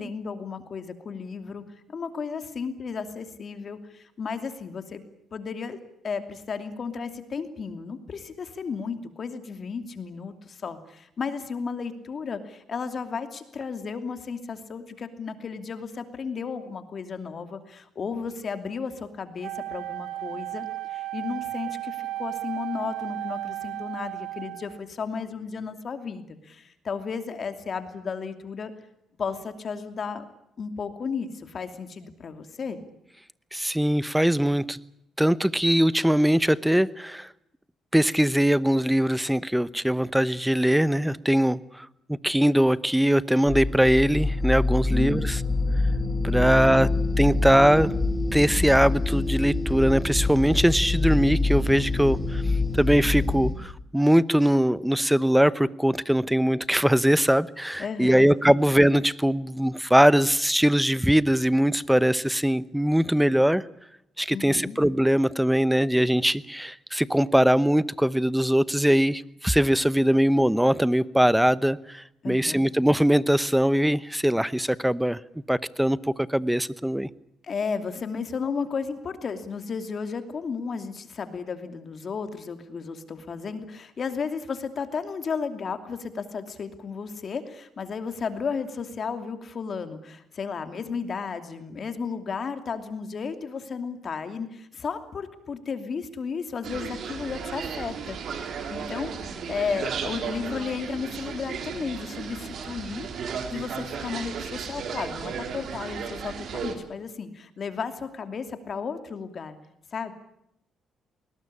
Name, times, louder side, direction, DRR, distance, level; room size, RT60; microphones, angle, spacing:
voice 1, 0.0-1.6 1.9-5.0 5.3-28.7 29.2-30.2 30.6-32.8 44.9-45.3 46.4-46.9 57.8-58.6 64.3-64.8 72.2-72.6 77.4-103.1 103.5-109.6 109.9-110.1, left 5 dB, 50° left, 8 dB, 2.8 m, -34 dB
Wind instrument woodwind instrument, 19.4-24.9, right 15 dB, 85° right, 1.5 m, -34 dB
voice 2, 33.5-34.8 35.2-37.3 37.9-45.4 46.2-46.9 47.2-48.0 48.3-52.4 52.7-63.6 64.2-75.2 75.5-77.1, equal, 5° right, 18 dB, 0.9 m, -21 dB
sound 1, 43.5-53.5, left 2 dB, 20° left, 5.1 m, -26 dB
sound 2, 96.6-106.8, right 6 dB, 65° right, 3.5 m, -34 dB
21.0 x 19.0 x 9.9 m, 0.77 s
cardioid pair, 90°, 0 cm